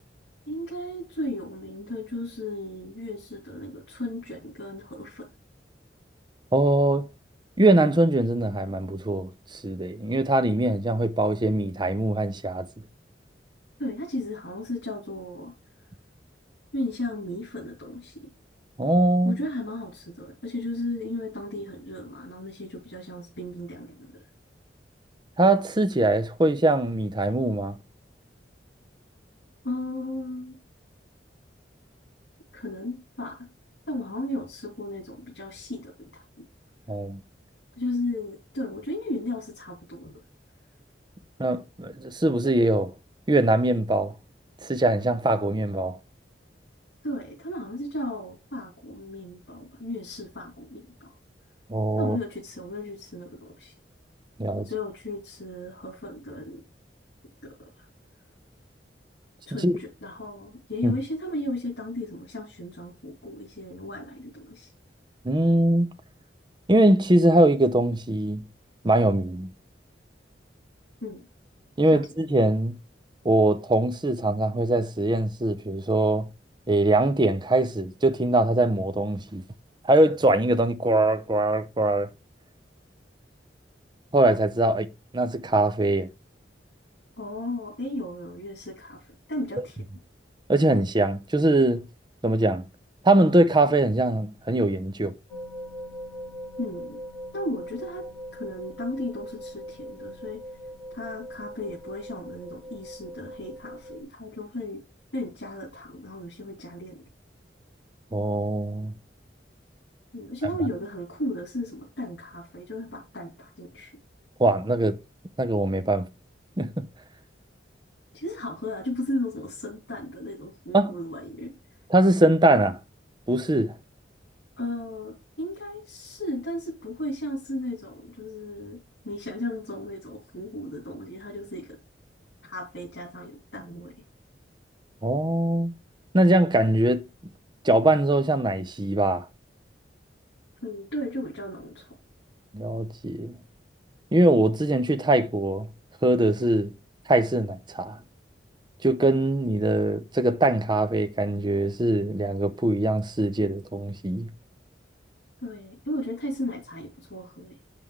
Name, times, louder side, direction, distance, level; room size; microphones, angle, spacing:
voice 1, 0.5-5.3 13.8-15.5 16.7-18.1 19.2-24.2 29.6-30.5 32.5-33.5 33.9-36.2 37.8-40.1 47.0-51.1 52.0-53.7 54.6-56.6 57.4-57.9 59.5-64.7 71.0-71.2 71.9-72.1 87.2-89.8 96.6-97.0 97.3-98.0 98.3-100.4 100.9-104.8 105.1-107.0 110.1-113.9 118.1-121.5 124.6-128.8 129.0-131.7 132.4-133.9 140.6-141.9 155.4-157.6, left 1 dB, 75° left, 2.6 m, -35 dB
voice 2, 6.5-7.1 7.6-9.3 9.6-12.7 18.8-19.4 25.4-27.7 36.9-37.2 41.4-42.9 43.3-44.1 44.6-46.0 51.7-52.2 54.4-54.7 59.6-59.8 60.8-60.9 65.2-65.9 66.7-68.4 68.8-69.5 71.8-72.8 73.2-76.3 76.7-79.4 79.9-82.1 84.1-84.9 85.1-86.1 90.5-91.9 92.2-92.6 93.0-95.1 108.1-108.9 114.4-114.9 115.4-116.1 116.6-116.8 120.7-120.9 121.9-122.8 123.3-123.7 135.0-135.7 136.1-137.0 137.6-139.2 142.5-143.3 144.1-145.7 146.0-146.7 147.1-148.0 148.8-154.3, right 1 dB, 25° right, 0.7 m, -22 dB
sound 1, 95.3-104.0, equal, 5° left, 5.1 m, -41 dB
6.8 x 5.8 x 4.8 m
head